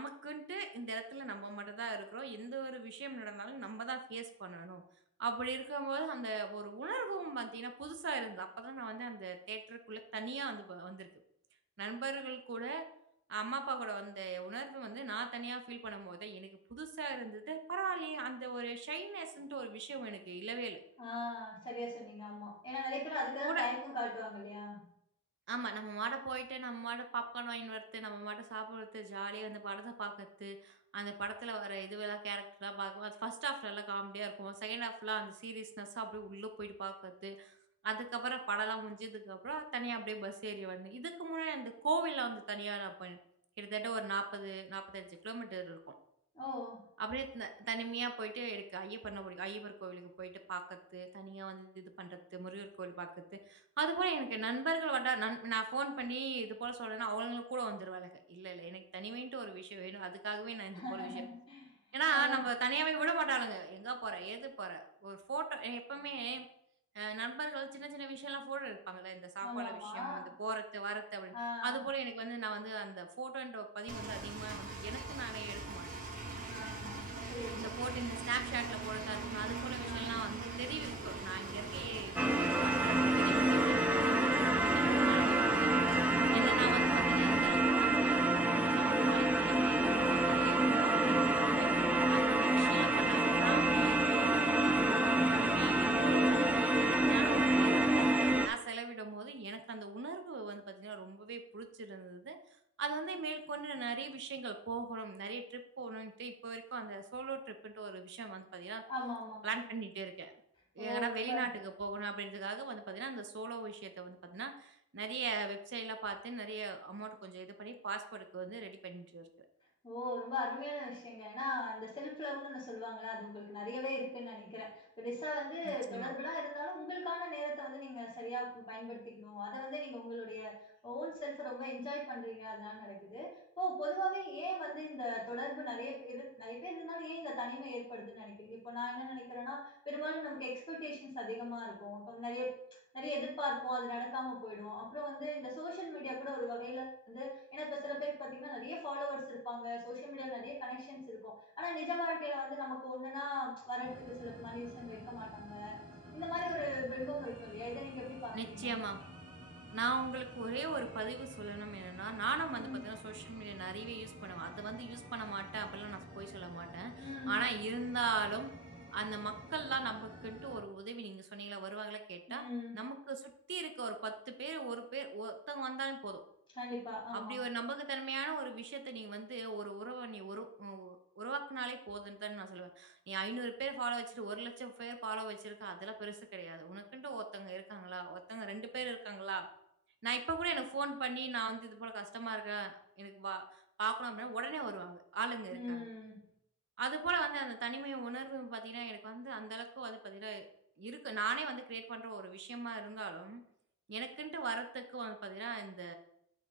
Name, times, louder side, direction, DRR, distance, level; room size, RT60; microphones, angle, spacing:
voice 1, 0.0-4.8 5.2-11.1 11.8-12.9 13.3-20.8 23.4-23.7 25.5-37.6 37.8-43.2 43.6-45.8 47.0-61.2 61.9-66.5 66.9-71.3 71.6-75.9 77.6-85.7 86.3-88.2 88.7-102.4 102.8-108.8 109.4-110.3 110.8-119.3 125.6-126.1 158.3-159.0 159.7-168.5 168.9-172.4 172.7-176.2 177.1-189.5 190.0-193.4 193.8-195.9 196.8-200.5 200.8-203.4 203.9-205.9, right 4 dB, 60° right, 7 dB, 0.6 m, -39 dB
voice 2, 21.0-24.8 46.3-46.9 60.7-61.7 62.1-62.4 69.4-70.3 71.3-71.8 76.5-77.7 79.7-80.2 108.8-109.7 110.8-111.5 119.8-155.8 156.1-158.8 162.5-162.8 167.0-167.4 172.3-172.8 176.6-177.4 195.5-196.2, left 1 dB, 25° left, -3 dB, 2.1 m, -40 dB
Engine, 73.9-87.4, right 3 dB, 45° right, 1.1 m, -42 dB
sound 1, 82.2-98.5, right 1 dB, 10° right, 0.4 m, -28 dB
sound 2, 153.8-170.6, equal, 25° right, 1.6 m, -52 dB
9.1 x 4.3 x 3.6 m, 0.72 s
head